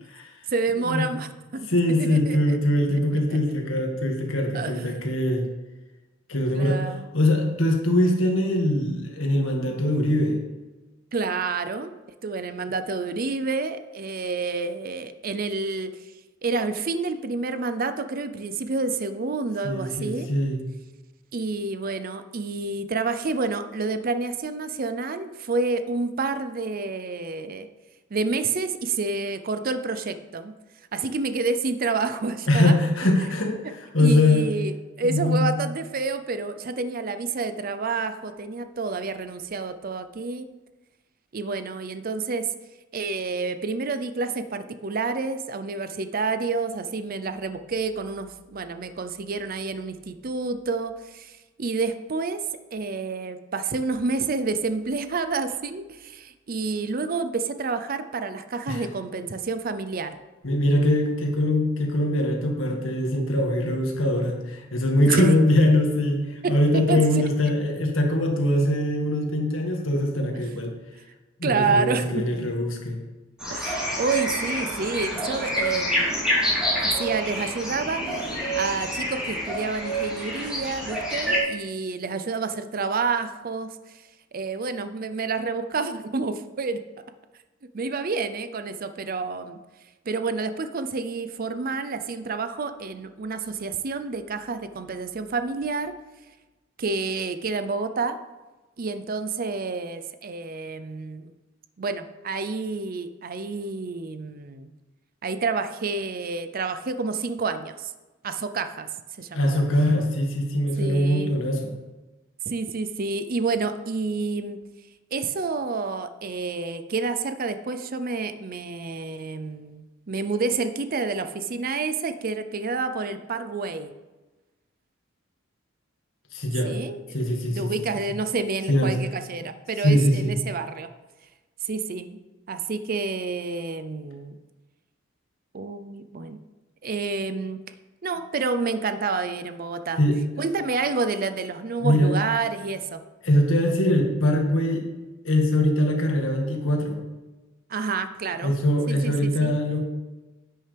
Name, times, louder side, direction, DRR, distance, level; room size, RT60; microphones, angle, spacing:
voice 1, 0.5-1.7 2.0-2.6 4.5-4.9 6.5-7.1 11.1-11.9 12.2-15.9 16.4-20.3 21.3-27.7 28.1-30.5 30.9-32.8 34.0-40.5 41.3-42.5 42.9-52.4 52.7-60.2 65.1-65.3 66.4-67.2 71.4-72.2 73.5-76.1 76.8-83.7 84.3-86.8 87.7-89.6 90.1-95.9 96.8-98.2 98.8-101.3 101.8-104.7 105.2-107.9 108.2-108.9 109.2-109.6 110.8-111.4 112.5-114.6 115.1-123.9 126.6-127.2 127.5-130.9 131.6-132.2 132.5-134.4 135.5-136.4 136.8-137.6 138.0-140.0 140.4-143.0 147.7-148.5 148.9-149.5, right 4 dB, 45° right, 10 dB, 0.5 m, -29 dB
voice 2, 1.7-5.5 6.3-10.4 19.6-20.6 32.5-34.5 35.0-35.6 58.7-58.8 60.4-70.7 71.4-73.0 109.3-111.7 126.3-126.7 127.1-127.7 128.7-128.9 129.8-130.3 140.0-140.2 141.8-142.1 143.2-144.8 145.2-147.0 148.4-149.8, left 1 dB, 90° left, 1 dB, 1.9 m, -22 dB
sound 1, 73.4-81.4, equal, 5° right, 3.7 m, -27 dB
10.0 x 8.9 x 3.4 m, 1.1 s
head